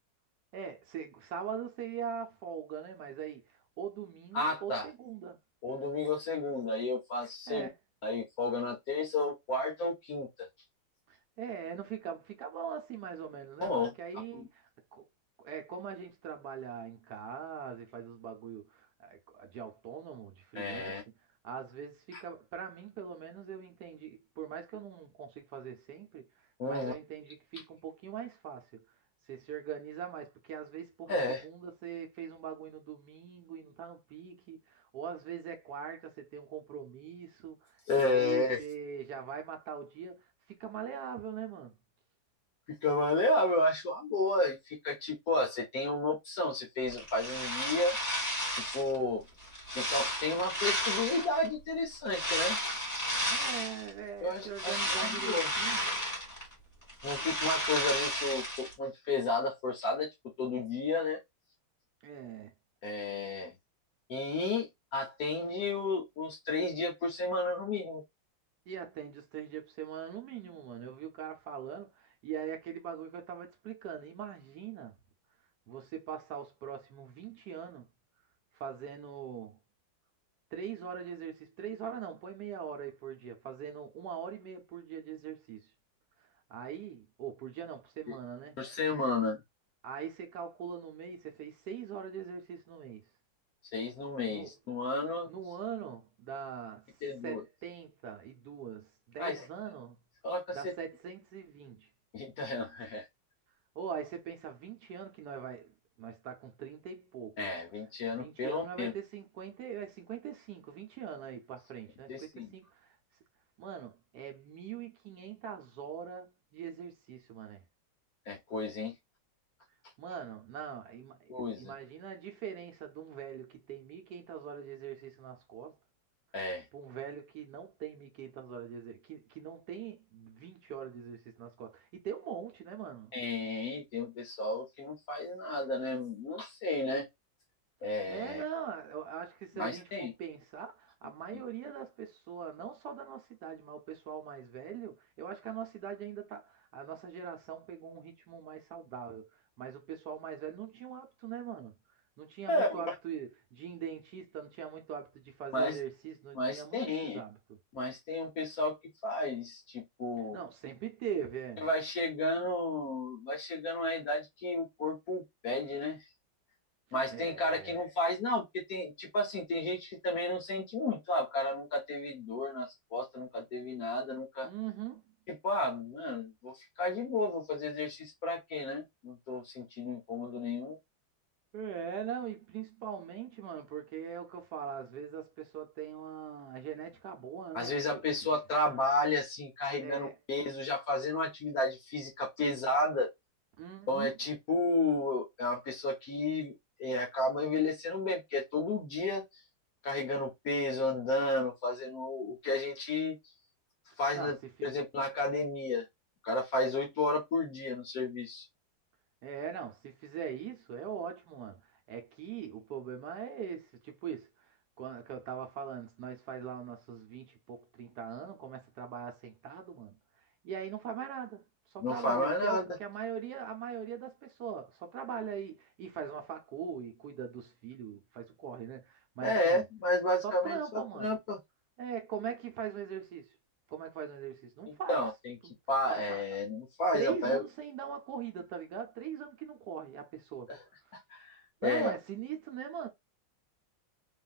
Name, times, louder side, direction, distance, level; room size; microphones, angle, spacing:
voice 1, 0.5-3.4 3.8-5.4 7.5-7.7 11.1-15.0 15.4-21.0 21.4-26.3 26.6-28.7 29.3-37.6 38.0-41.7 53.3-55.8 62.0-62.5 68.7-75.0 75.7-77.9 78.5-79.6 80.5-85.6 86.5-88.6 89.8-93.0 94.2-94.5 95.3-96.8 97.2-100.0 100.5-101.9 103.8-105.7 106.0-107.4 108.2-112.9 113.6-117.6 120.0-125.8 126.7-133.1 138.1-149.3 149.6-151.7 152.2-157.6 160.3-161.7 167.1-167.8 174.4-175.0 181.5-188.3 189.8-190.2 193.6-194.2 204.1-204.3 204.6-204.7 209.2-211.6 211.9-214.3 214.8-220.0 220.4-221.5 221.7-229.6 230.2-231.1 231.8-233.3 233.7-235.1 235.4-235.5 235.9-236.2 236.9-240.5 241.6-242.9, right 8 dB, 65° right, 1.1 m, -42 dB
voice 2, 4.3-4.9 5.6-7.7 8.0-10.5 13.6-13.9 14.3-14.4 20.5-21.0 22.1-22.2 26.6-26.9 31.1-31.4 37.9-38.6 42.8-48.0 48.5-49.2 49.7-52.6 54.2-55.5 57.0-60.1 60.4-61.2 62.8-63.5 64.1-68.0 88.1-88.2 88.6-89.4 93.7-95.3 97.0-97.4 99.2-99.5 100.2-100.7 102.1-103.1 107.4-108.9 112.1-112.5 118.3-118.9 121.3-121.7 126.3-126.6 133.1-137.1 137.8-138.4 139.6-140.1 141.3-141.4 152.5-152.9 155.5-155.8 156.3-157.2 157.7-158.8 159.0-160.4 161.6-166.0 166.9-174.5 175.4-180.8 187.5-193.1 193.9-196.5 196.8-199.4 199.8-203.2 204.0-204.4 204.6-205.8 206.2-208.5 221.8-222.7 229.2-231.4 234.9-235.4 235.7-237.4 240.5-240.6 240.9-242.0, left 2 dB, 65° left, 0.9 m, -32 dB
sound 1, 46.9-48.9 49.4-51.5 52.1-53.9 54.3-56.5 56.8-58.7, equal, 20° left, 1.4 m, -33 dB
3.0 x 2.4 x 2.4 m
omnidirectional pair, 2.1 m